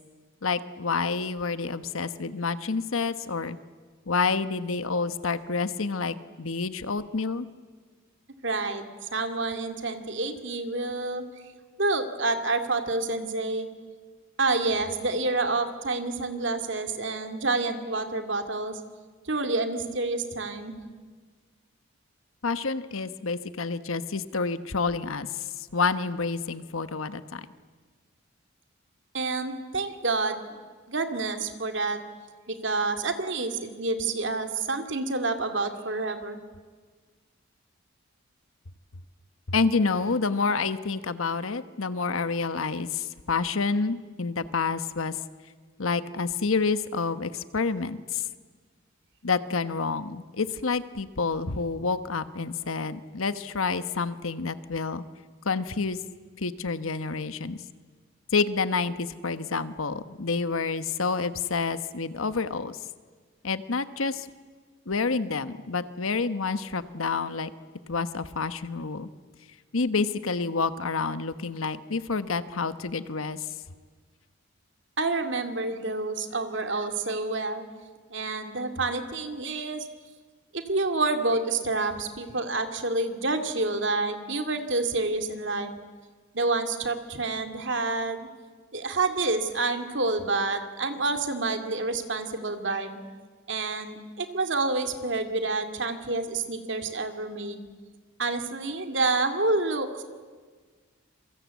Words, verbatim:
Like, why were they obsessed with matching sets? Or why did they all start dressing like beige oatmeal? Right, someone in twenty eighty will look at our photos and say, ah, yes, the era of tiny sunglasses and giant water bottles. Truly a mysterious time. Fashion is basically just history trolling us, one embracing photo at a time. And thank God, goodness for that, because at least it gives us something to laugh about forever. And you know, the more I think about it, the more I realize fashion in the past was like a series of experiments that gone wrong. It's like people who woke up and said, let's try something that will confuse future generations. Take the nineties, for example. They were so obsessed with overalls. And not just wearing them, but wearing one strap down like it was a fashion rule. We basically walk around looking like we forgot how to get dressed. I remember those overall so well. And the funny thing is, if you wore both straps, people actually judge you like you were too serious in life. The one strap trend had had this I'm cool but I'm also mildly irresponsible vibe. And it was always paired with the chunkiest sneakers ever made. Honestly, the whole look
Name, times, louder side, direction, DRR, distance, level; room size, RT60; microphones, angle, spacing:
voice 1, 0.4-3.6 4.1-7.5 22.4-27.5 39.5-45.2 45.8-48.3 49.2-55.0 55.4-56.0 56.4-57.6 58.3-62.8 63.4-64.3 64.9-67.5 67.9-69.1 69.7-73.5, left 4 dB, 80° left, 12 dB, 1.2 m, -28 dB
voice 2, 8.4-8.8 9.1-11.5 11.8-13.7 14.4-18.8 19.2-20.8 29.1-30.4 30.9-32.0 32.5-36.4 75.0-77.6 78.1-79.9 80.5-85.7 86.3-88.3 88.7-93.0 93.5-97.6 98.2-100.0, right 3 dB, 60° right, 6 dB, 2.3 m, -28 dB
27.0 x 24.0 x 8.3 m, 1.5 s
head